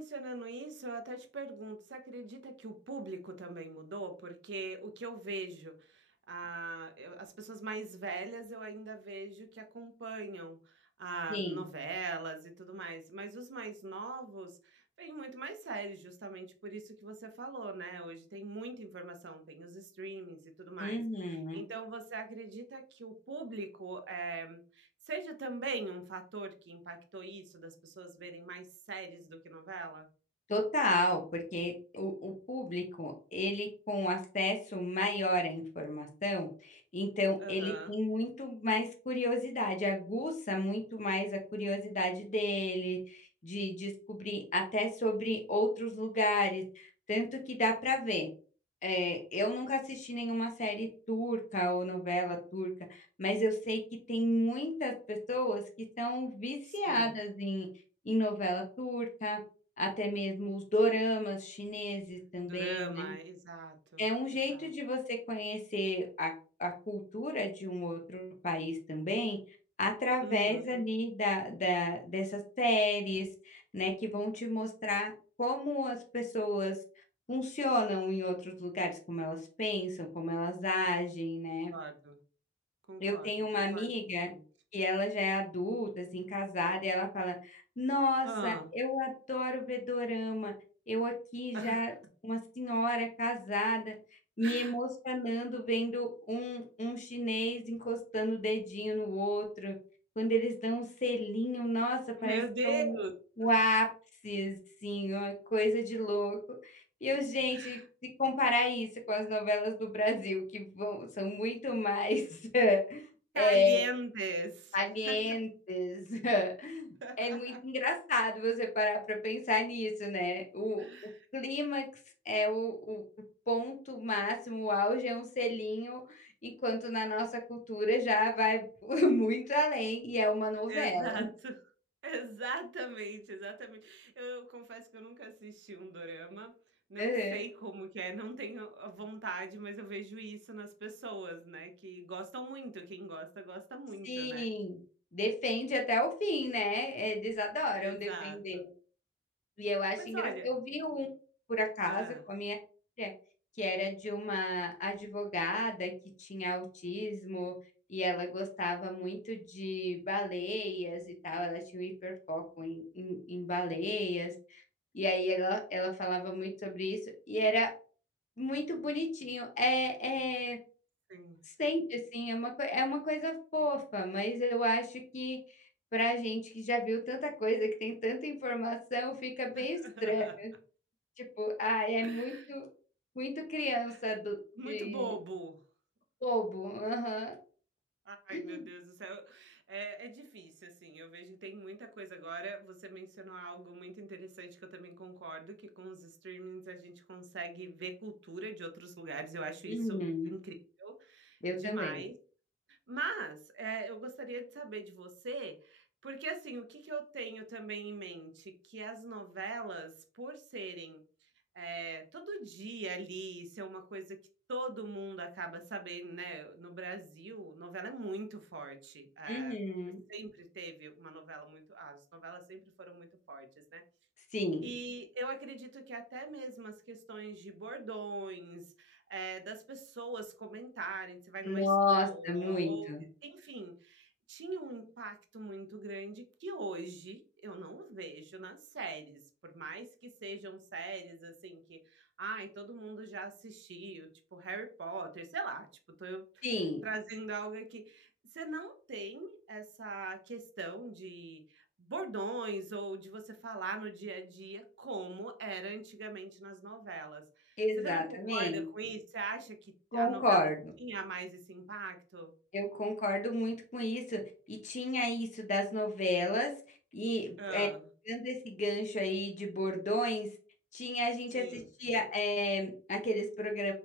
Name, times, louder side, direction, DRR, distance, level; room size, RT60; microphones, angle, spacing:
voice 1, 0.0-10.6 11.0-21.0 21.3-30.1 37.4-37.9 56.8-57.1 62.4-64.0 64.5-64.7 70.2-70.8 81.7-82.2 82.9-84.4 88.2-88.7 91.5-91.9 94.4-94.7 102.2-103.1 103.4-103.5 107.5-107.8 113.3-114.8 115.1-115.4 117.0-117.6 120.8-121.2 130.7-131.6 132.0-136.5 136.9-144.5 147.8-148.7 150.0-150.5 151.9-152.2 171.1-171.4 179.5-180.3 181.6-181.7 182.0-182.5 183.9-184.0 184.6-185.6 188.1-202.2 202.7-211.0 211.5-214.2 214.5-219.6 220.1-223.5 223.7-223.8 224.6-232.9 233.2-245.7 246.0-246.4 246.8-248.1 248.3-260.5 260.8-262.3 267.4-267.9 271.3-271.7, right 3 dB, 85° right, 7 dB, 0.6 m, -42 dB
voice 2, 11.3-11.6 20.8-21.6 30.5-48.3 48.8-53.8 54.1-55.6 56.0-57.7 58.0-59.4 59.8-63.1 64.0-66.3 66.6-69.4 69.8-75.1 75.4-76.8 77.3-81.7 83.0-84.3 84.7-90.5 90.9-91.9 92.2-93.9 94.4-99.7 100.2-103.0 103.4-103.9 104.2-106.4 106.6-107.8 108.2-113.1 113.4-113.8 114.7-120.9 121.3-121.9 122.2-123.0 123.5-131.3 137.0-137.4 144.0-144.8 145.1-148.7 149.6-151.1 151.5-152.6 153.0-153.1 153.6-155.9 156.2-157.5 157.9-164.6 164.9-167.7 168.4-170.6 171.6-175.4 175.9-180.5 181.2-182.7 183.2-184.4 184.7-185.1 186.2-187.4 188.3-188.7 199.7-200.3 201.4-202.0 219.3-220.0 224.3-224.7 231.4-233.0 246.4-246.8 257.6-258.6 259.9-260.7 262.5-264.2 264.5-266.5 266.9-267.7 268.1-270.3 270.7-273.7, left 1 dB, 40° left, 4 dB, 0.7 m, -32 dB
3.4 x 3.0 x 2.8 m, 0.38 s
head